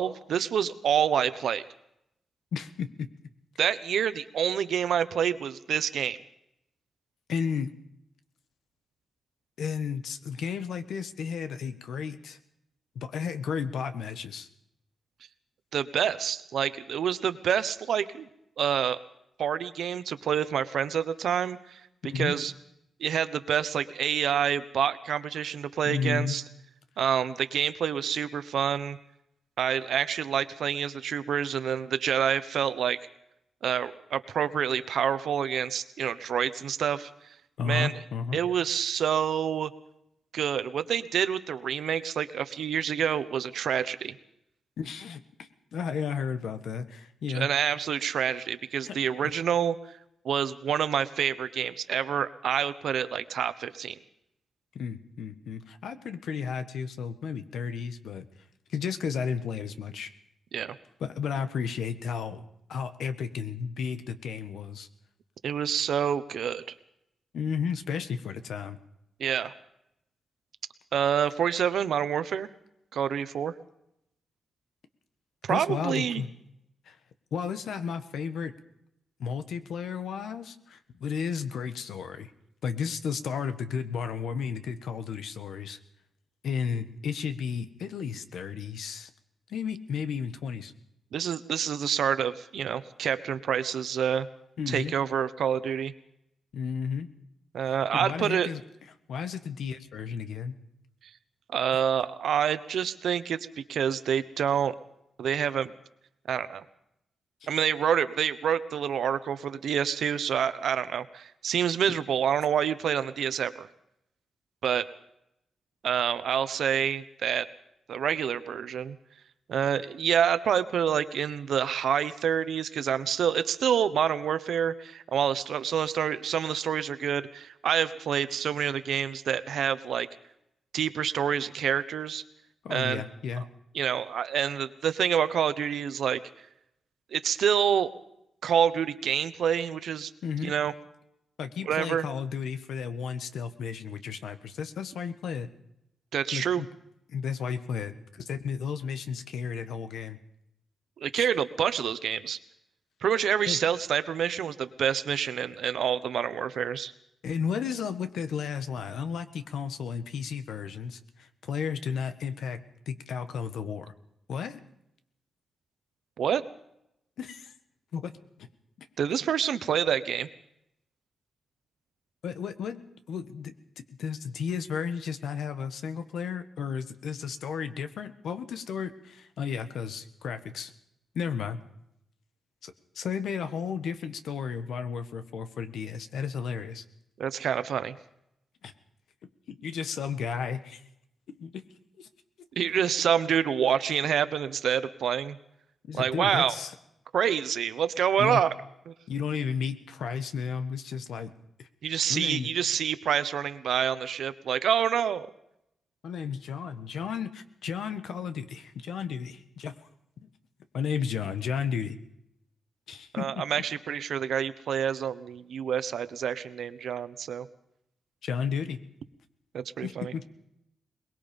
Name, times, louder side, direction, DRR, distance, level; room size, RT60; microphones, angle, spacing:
voice 1, 0.0-1.6 3.6-6.2 15.7-18.2 18.6-19.0 19.4-21.8 22.1-22.5 23.0-26.4 27.0-29.0 29.6-33.0 33.6-37.1 37.6-37.9 38.3-39.7 40.3-44.1 47.3-49.7 50.2-54.0 60.5-60.7 65.4-66.6 69.2-69.5 70.9-72.5 72.9-73.5 75.4-76.2 91.1-94.3 94.7-95.9 97.5-98.5 101.5-104.8 105.2-105.7 106.3-106.6 107.5-113.7 114.6-114.8 115.8-117.5 117.9-119.0 119.5-130.1 130.7-132.2 132.7-133.0 133.7-136.2 137.1-137.9 138.4-140.1 140.4-140.7 141.7-142.1 146.1-146.6 151.0-152.4 153.0-156.9 166.2-166.4 169.0-170.3 187.2-188.0 192.6-195.4 195.9-196.5 197.1-198.5 198.9-199.0 201.8-205.3 213.1-217.5 219.5-220.1, right 8 dB, 80° right, 13 dB, 1.2 m, -27 dB
voice 2, 2.5-3.1 7.3-7.7 9.6-12.4 12.9-14.5 22.0-22.4 25.8-26.4 37.6-38.4 44.8-47.5 48.8-49.0 54.7-58.3 58.7-60.1 61.0-62.4 62.7-64.9 67.3-68.8 75.5-76.3 76.8-77.0 77.3-78.5 79.2-82.3 82.6-85.8 86.4-89.1 89.5-90.7 94.6-94.9 96.5-97.1 97.9-98.6 99.1-100.5 132.6-133.4 140.2-140.5 141.4-145.5 146.3-146.7 147.1-150.2 151.1-151.3 153.5-153.6 157.2-162.6 162.9-163.9 164.3-164.6 167.2-167.5 167.9-168.1 168.4-168.5 168.8-168.9 172.2-173.5 174.0-180.7 181.1-181.6 182.6-186.8 188.6-188.7 189.5-190.8 191.3-191.6 192.0-192.1 195.9-196.7 198.2-198.4 199.1-201.3 201.6-201.7 202.1-202.5 206.0-209.7 210.7-212.0 212.9-213.4 218.2-218.8 219.8-220.3, left 6 dB, 85° left, 10 dB, 1.6 m, -33 dB
22.5 x 21.5 x 5.4 m, 0.79 s
cardioid pair, 95°, 0 cm